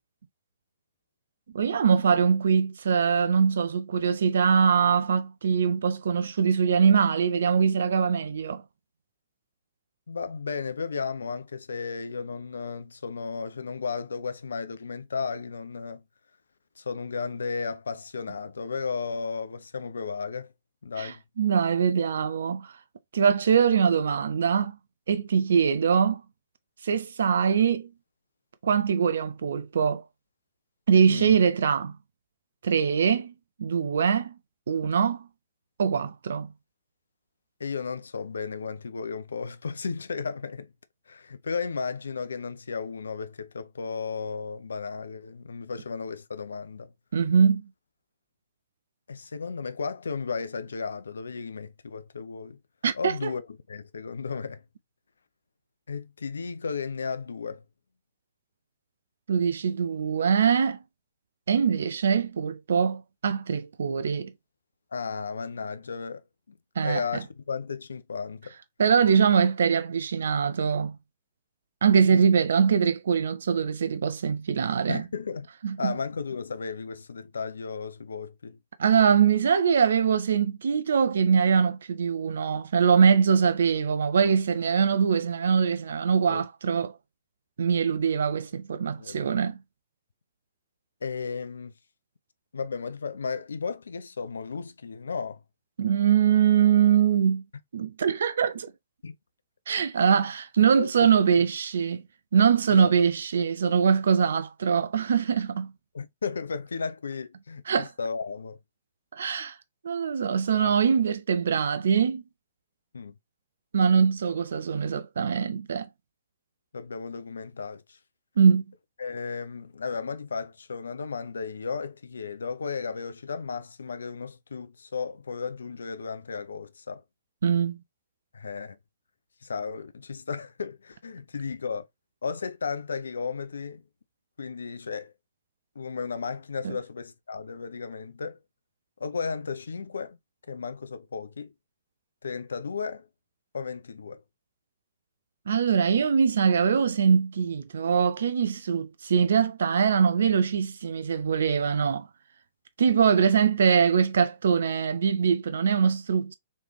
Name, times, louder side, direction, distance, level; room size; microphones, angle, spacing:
voice 1, 1.5-8.6 21.0-22.7 23.1-24.8 25.1-26.2 26.8-27.9 28.6-30.0 30.9-31.9 32.6-33.3 33.6-34.3 34.7-35.2 35.8-36.5 47.1-47.7 52.8-53.3 59.3-60.8 61.5-64.3 66.8-67.0 68.8-71.0 71.8-75.0 75.6-75.9 78.8-87.0 87.6-89.6 95.8-97.4 97.7-98.7 99.7-102.0 102.3-105.7 107.7-107.9 109.1-109.6 109.8-112.2 113.7-115.9 118.4-118.6 127.4-127.8 136.6-136.7 145.5-152.1 152.8-156.3, right 7 dB, 65° right, 0.4 m, -23 dB
voice 2, 10.1-16.0 16.8-20.5 20.8-21.2 31.1-31.3 37.6-40.7 41.1-46.9 49.1-52.6 52.9-53.4 53.7-54.6 55.9-57.6 64.9-66.6 66.8-68.5 72.1-72.2 74.9-75.5 75.8-78.6 86.3-86.4 89.0-89.2 91.0-91.7 92.5-95.4 99.0-99.1 100.8-101.1 101.4-101.5 102.7-102.9 105.9-108.6 110.5-110.8 112.9-113.2 116.7-118.0 119.0-127.0 128.3-128.8 129.4-131.9 132.2-133.8 134.4-135.1 135.8-138.4 139.0-140.2 140.5-141.5 142.2-143.1 143.5-144.2, left 5 dB, 70° left, 0.4 m, -34 dB
3.2 x 3.2 x 3.0 m
figure-of-eight pair, 120°, 0 cm